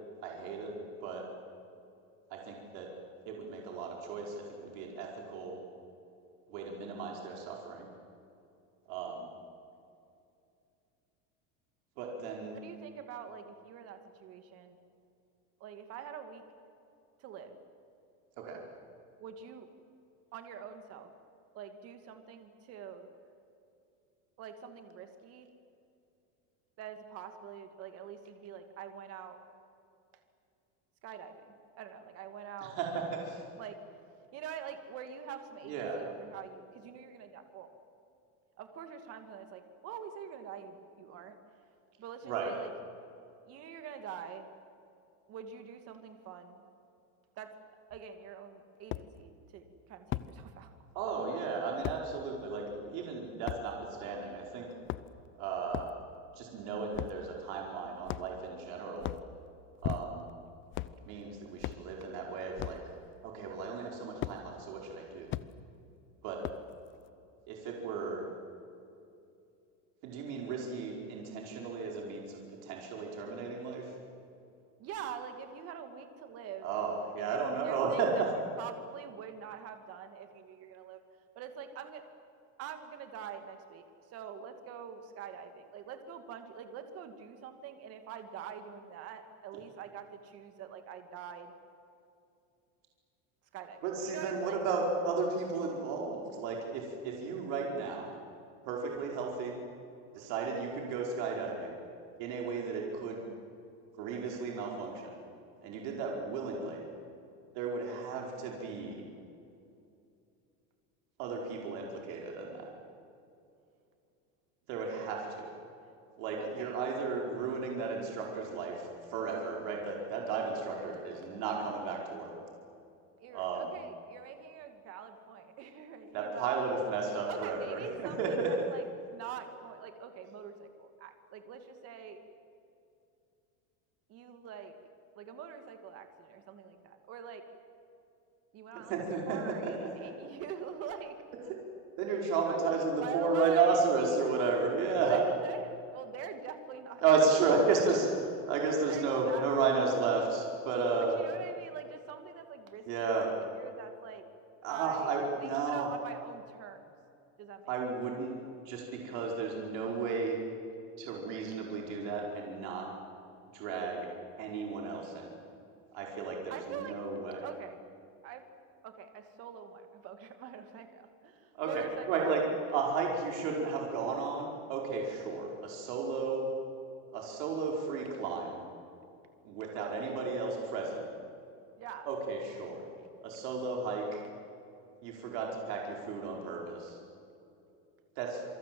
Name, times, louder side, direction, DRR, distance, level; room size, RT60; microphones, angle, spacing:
voice 1, 0.2-0.7 1.0-1.2 2.3-2.9 3.2-5.6 6.5-7.9 8.9-9.3 12.0-12.6 18.4-18.6 32.6-33.4 35.6-36.0 42.2-42.5 50.9-54.7 55.4-55.9 56.4-59.1 59.8-60.2 61.1-62.8 63.2-65.3 66.2-66.4 67.5-68.3 70.0-73.9 76.6-78.3 93.8-98.1 98.6-99.6 100.1-101.8 102.2-103.3 104.0-105.2 105.6-106.8 107.5-109.0 111.2-112.7 114.7-115.5 116.2-122.3 123.3-123.7 126.1-128.7 138.7-140.1 142.0-145.2 147.0-148.1 148.4-151.2 152.9-153.3 154.6-155.9 157.7-158.3 158.6-160.4 161.0-162.9 163.5-164.1 164.4-165.3 165.9-167.5 171.5-172.4 172.7-176.5 177.1-178.6 179.4-181.1 182.1-182.8 183.2-184.2 185.0-187.0 188.2-188.4, right 4 dB, 60° right, -1 dB, 4.9 m, -33 dB
voice 2, 12.5-14.8 15.6-16.4 17.2-17.6 19.2-19.7 20.3-21.1 21.5-23.1 24.4-25.5 26.8-29.4 31.0-32.8 33.6-33.8 34.3-37.7 38.6-41.4 42.0-42.7 43.5-44.5 45.3-46.6 47.4-47.5 47.9-50.8 74.8-76.7 77.2-77.4 77.6-78.2 78.6-81.0 81.3-82.1 82.6-91.5 93.5-94.6 100.1-100.3 116.4-116.8 123.2-126.5 127.3-128.8 129.1-132.2 134.1-134.7 135.2-137.4 138.5-138.9 139.3-141.6 142.4-144.0 144.8-147.0 148.9-149.5 151.0-154.2 154.7-156.8 157.4-157.7 166.5-167.0 167.4-167.8 168.2-168.4 168.8-172.4 180.0-180.1 181.8-182.1, right 8 dB, 40° right, 7 dB, 2.4 m, -45 dB
sound 1, 47.9-48.0 48.9-49.1 50.1-50.3 51.8-52.0 53.5-53.6 54.7-55.3 55.7-56.0 56.9-57.2 58.1-58.5 59.0-59.3 59.8-60.3 60.7-61.0 61.6-61.9 62.6-62.8 64.2-64.4 65.3-65.5 66.4-66.7, left 15 dB, 35° left, 0.7 m, -37 dB
27.5 x 24.0 x 7.8 m, 2.6 s
cardioid pair, 160°, 37 cm